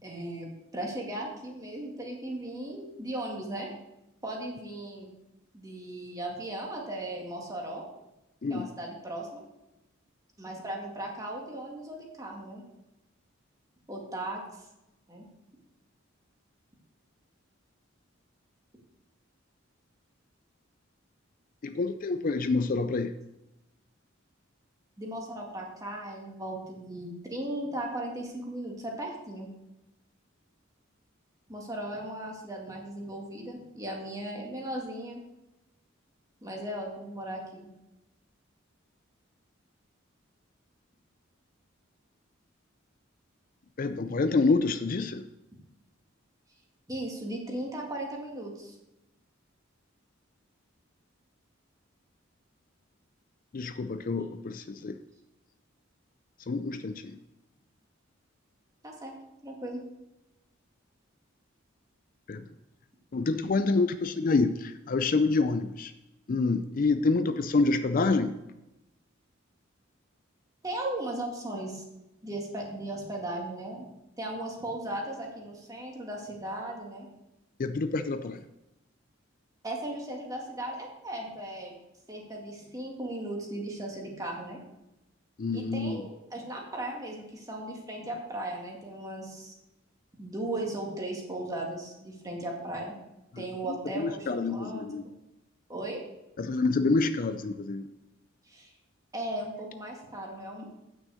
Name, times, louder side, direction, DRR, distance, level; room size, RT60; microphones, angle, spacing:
voice 1, 0.0-3.7 4.2-5.1 5.5-7.8 8.5-9.4 10.4-12.6 13.9-14.4 15.1-15.3 25.0-29.5 31.5-35.2 36.4-37.7 46.9-48.8 58.8-59.1 59.4-59.8 70.6-71.8 72.2-73.9 74.2-77.1 79.6-81.7 82.1-84.6 85.5-89.6 90.2-93.0 93.4-94.9 95.7-96.0 98.5-98.7 99.1-100.6, right 1 dB, 15° right, -1 dB, 2.0 m, -37 dB
voice 2, 21.6-23.1 43.8-45.2 53.5-55.0 56.5-57.2 62.3-62.4 63.1-65.9 66.3-68.3 77.6-78.4 85.4-86.0 93.3-93.5 93.9-95.0 96.4-97.9, left 3 dB, 45° left, 10 dB, 0.4 m, -27 dB
9.2 x 6.3 x 6.4 m, 0.94 s
head